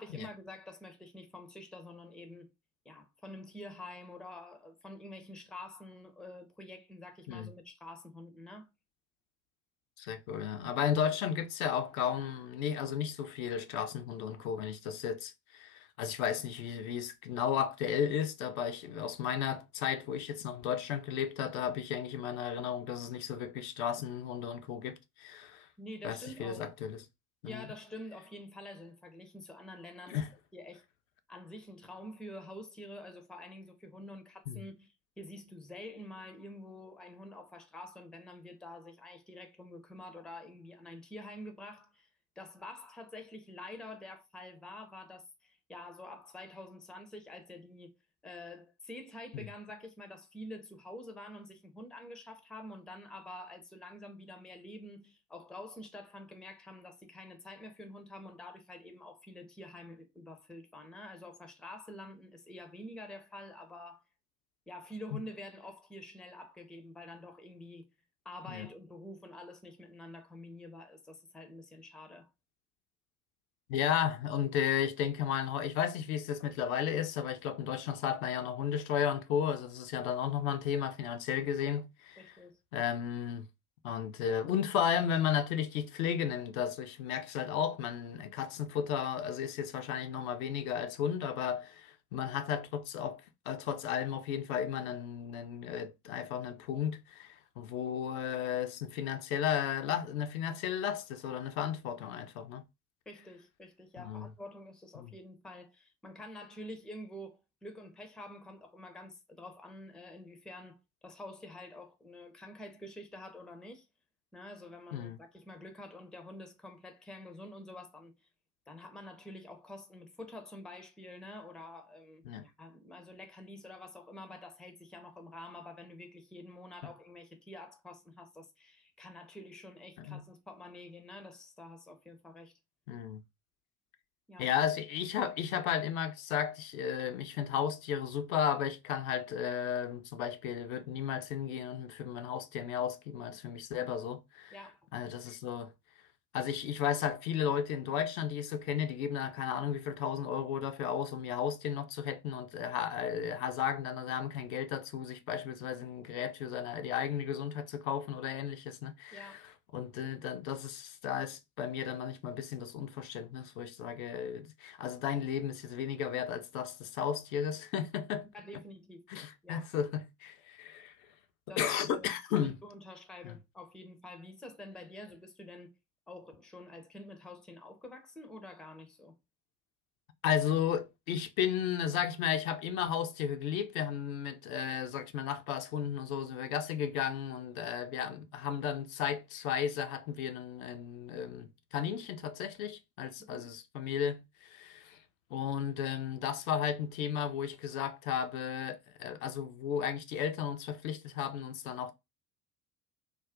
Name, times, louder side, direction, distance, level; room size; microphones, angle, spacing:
voice 1, 0.0-2.5 2.9-8.7 25.8-26.7 27.4-30.2 30.5-30.8 31.3-42.1 42.4-47.9 48.2-64.0 64.7-67.8 68.2-72.3 82.2-82.6 103.1-113.9 114.3-118.1 118.7-132.5 134.3-134.5 144.5-144.8 159.1-159.4 168.3-169.0 169.4-169.7 171.5-175.7 176.1-179.1, left 1 dB, ahead, 0.4 m, -48 dB
voice 2, 10.0-25.7 26.0-27.0 27.4-27.7 30.1-30.3 34.5-34.6 49.3-49.5 65.1-65.2 68.5-68.7 73.7-82.4 82.7-83.5 83.8-102.6 104.0-104.3 105.0-105.1 114.9-115.2 122.3-122.5 130.0-130.2 132.9-133.2 134.4-144.6 144.9-145.7 146.3-168.3 169.1-170.9 171.6-172.6 173.2-173.3 180.2-195.0 195.3-201.9, left 9 dB, 70° left, 0.5 m, -34 dB
2.4 x 2.1 x 3.4 m
figure-of-eight pair, 60°, 45 cm